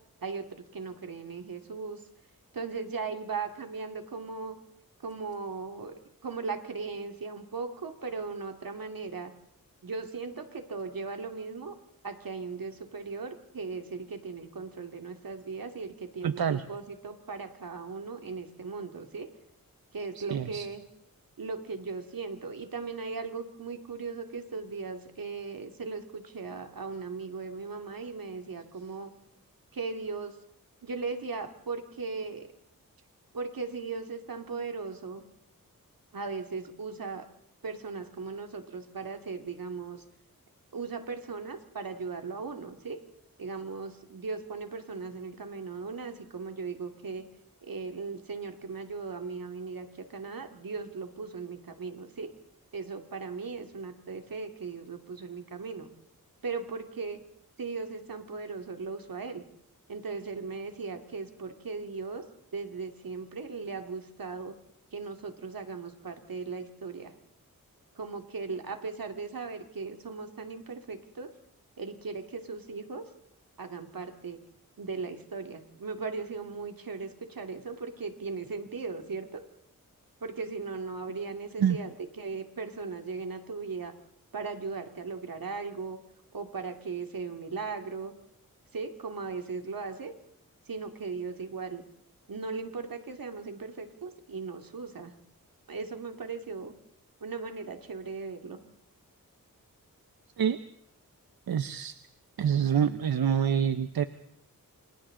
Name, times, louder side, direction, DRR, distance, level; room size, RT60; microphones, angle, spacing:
voice 1, 0.2-2.0 2.5-4.6 5.0-5.9 6.2-9.3 9.8-11.7 12.0-19.3 19.9-20.8 21.4-29.1 29.7-30.4 30.8-32.5 33.3-35.2 36.1-37.3 37.6-40.0 40.7-43.0 43.4-47.3 47.6-52.3 52.7-55.9 56.4-57.2 57.6-59.4 59.9-62.3 62.5-64.5 64.9-67.1 68.0-71.3 71.8-73.1 73.6-74.4 74.8-79.4 80.2-83.9 84.3-86.0 86.3-88.1 88.7-90.1 90.7-91.8 92.3-95.1 95.7-96.7 97.2-98.6, right 4 dB, 70° right, 5 dB, 2.4 m, -38 dB
voice 2, 16.2-16.6 20.1-20.7 81.6-81.8 100.4-100.6 101.5-101.9 102.4-104.1, right 8 dB, 90° right, 11 dB, 0.8 m, -26 dB
28.5 x 27.0 x 3.9 m, 0.72 s
wide cardioid pair, 115°, 35 cm